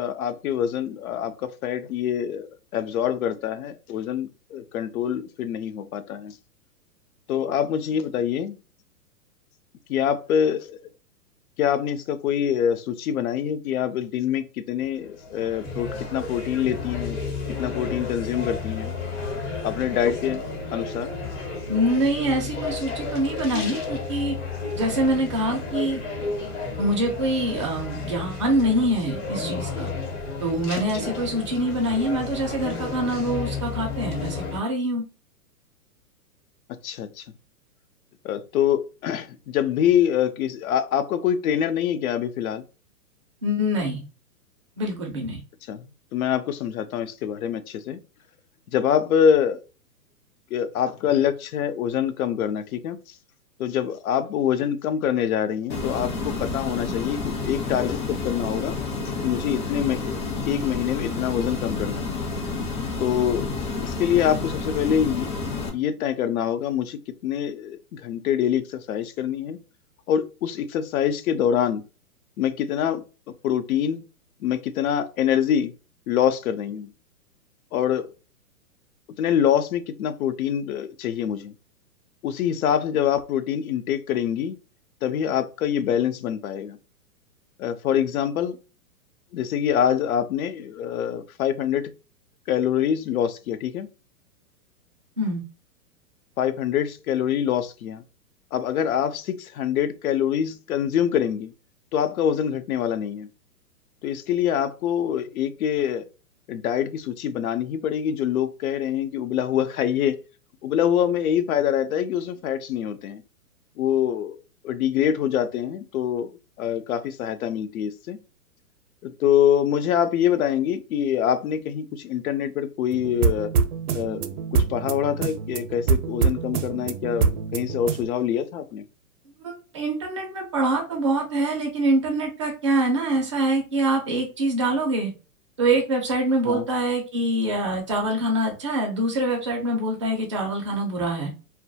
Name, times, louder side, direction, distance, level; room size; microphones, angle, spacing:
voice 1, 0.0-6.3 7.3-8.6 9.9-10.9 11.6-17.2 17.6-18.9 19.6-20.4 20.7-21.1 36.8-37.2 38.2-42.6 45.7-45.8 46.1-48.0 48.7-49.6 50.5-53.0 53.6-58.8 59.2-60.2 60.5-62.1 63.0-63.5 63.8-65.3 65.7-69.6 70.1-71.8 72.4-73.0 73.4-74.0 74.4-75.7 76.1-76.9 77.7-78.1 79.2-81.5 82.2-84.6 85.0-86.8 87.6-88.6 89.3-91.9 92.5-93.9 96.4-98.0 98.5-101.5 101.9-103.3 104.0-106.1 106.5-110.2 110.6-113.2 113.8-114.4 114.6-116.3 116.6-118.2 119.0-123.5 123.9-128.8 136.5-136.6, left 9 dB, 70° left, 0.5 m, -25 dB
sound 1, 14.8-34.6, left 4 dB, 50° left, 1.1 m, -32 dB
voice 2, 21.7-24.4 24.7-26.0 26.8-29.9 30.4-35.0 43.4-44.0 44.8-45.4 95.2-95.4 129.4-135.1 135.6-141.3, right 1 dB, 25° right, 0.3 m, -24 dB
sound 2, 55.7-65.7, left 3 dB, 35° left, 0.7 m, -30 dB
sound 3, 122.9-128.1, right 5 dB, 80° right, 0.6 m, -25 dB
2.2 x 2.1 x 2.6 m
hypercardioid pair, 140°, 45 cm